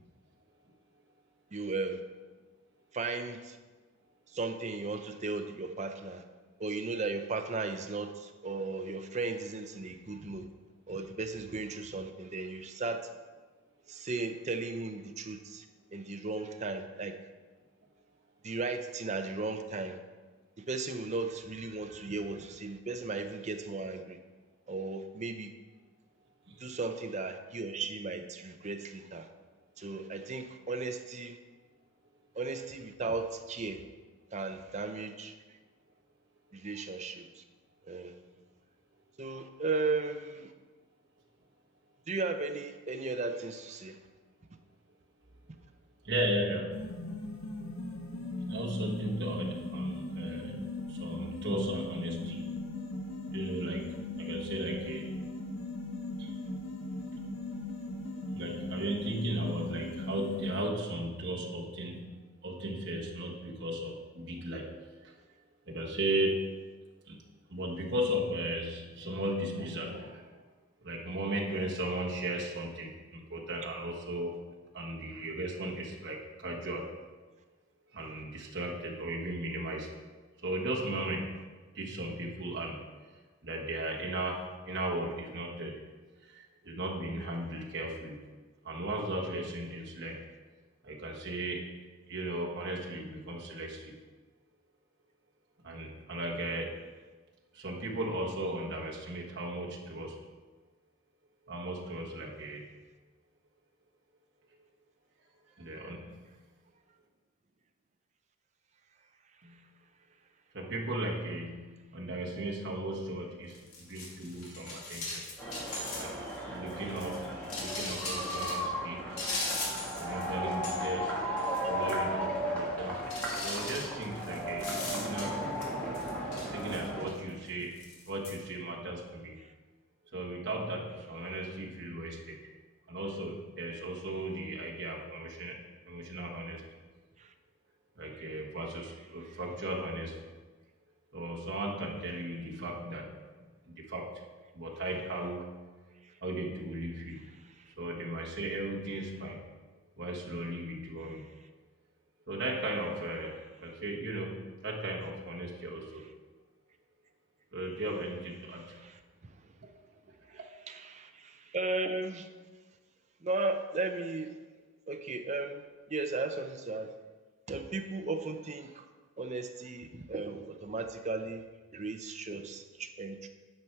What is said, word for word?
You um, find something you want to tell the- your partner, or you know that your partner is not, or your friend isn't in a good mood, or the person is going through something, then you start say telling him the truth in the wrong time, like the right thing at the wrong time, the person will not really want to hear what you say. The person might even get more angry, or maybe do something that he or she might regret later. So I think honesty honesty without care can damage relationships. Um so um do you have any any other things to say? Yeah, yeah, yeah. I also think that um, uh, some thoughts on honesty. You know, like I can say, like a, like I've been thinking about like how how some thoughts often often fails not because of big lie. Like I say, but because of uh, small dismissal. Like moment when someone shares something important and also and the response is like casual and distracted or even minimized. So those moments teach some people and that their inner inner world is not uh, is not being handled carefully. And once that lesson is learned, I can say, you know, honestly become selective. And, and like uh, some people also underestimate how much trust, how much trust like a they un- some people like uh, underestimate how much trust is built through some attention, like looking out, looking out how someone speak, remembering details, observing response. So just things like a signal signals what you say, what you say matters to me. So without that, some honesty feel wasted. And also, there's also the idea of emotion, emotional honesty, like uh, versus uh, factual honesty. So someone can tell you the fact that the fact, but hide how how they truly feel. So they might say everything is fine while slowly withdrawing. So that kind of, uh, I say, you know, that kind of honesty also. So do you have anything to add? Um no, let me okay, um yes, I have something to add. Um people often think honesty um automatically creates trust, um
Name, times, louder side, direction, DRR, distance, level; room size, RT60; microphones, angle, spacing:
voice 1, 1.5-2.0 2.9-3.6 4.3-6.2 6.6-10.5 10.9-13.0 13.9-15.7 15.9-17.2 18.4-20.0 20.7-24.2 24.7-25.5 26.6-29.3 29.8-31.4 32.3-33.8 34.3-35.3 36.5-37.4 37.8-38.1 39.2-40.5 42.1-44.0 115.1-115.3 129.4-129.5 137.2-137.3 138.1-138.3 139.3-139.4 146.0-146.1 147.4-147.7 158.5-159.4 160.3-160.4 160.7-162.3 163.2-164.3 164.9-166.9 167.5-168.8 169.2-171.4 171.7-173.3, right 3 dB, 30° right, 7 dB, 0.6 m, -36 dB
voice 2, 46.0-46.9 48.5-52.7 53.3-55.1 56.2-56.3 58.3-64.7 65.0-65.2 65.7-66.5 67.0-67.2 67.5-70.3 70.8-74.4 74.7-76.9 77.9-80.0 80.4-81.4 81.7-82.8 83.4-85.8 86.2-88.2 88.6-90.3 90.8-94.0 95.6-96.9 97.5-100.2 101.5-102.6 105.5-106.2 109.4-109.6 110.5-115.2 115.9-116.1 116.5-119.2 120.0-121.2 121.7-123.0 123.4-125.5 126.3-129.3 130.1-132.4 132.9-135.6 135.8-136.6 138.0-140.3 141.1-143.1 143.7-144.2 144.5-145.6 146.2-147.2 147.8-149.4 150.0-151.2 152.3-156.0 157.5-158.8 160.3-160.5, right 1 dB, 50° right, -3 dB, 1.3 m, -36 dB
hyper-space-connection-hyperavaruusyhteys, 46.7-60.6, left 1 dB, 65° left, 1.2 m, -39 dB
sound 1, 113.5-116.4 116.7-118.6 119.2-120.3 120.5-121.1 121.4-121.6 121.9-122.0 123.1-125.6 125.9-127.2 127.8-128.3, left 2 dB, 90° left, 2.2 m, -39 dB
sound 2, 115.4-127.0, equal, 10° left, 1.7 m, -35 dB
9.6 x 5.8 x 4.5 m, 1.3 s
head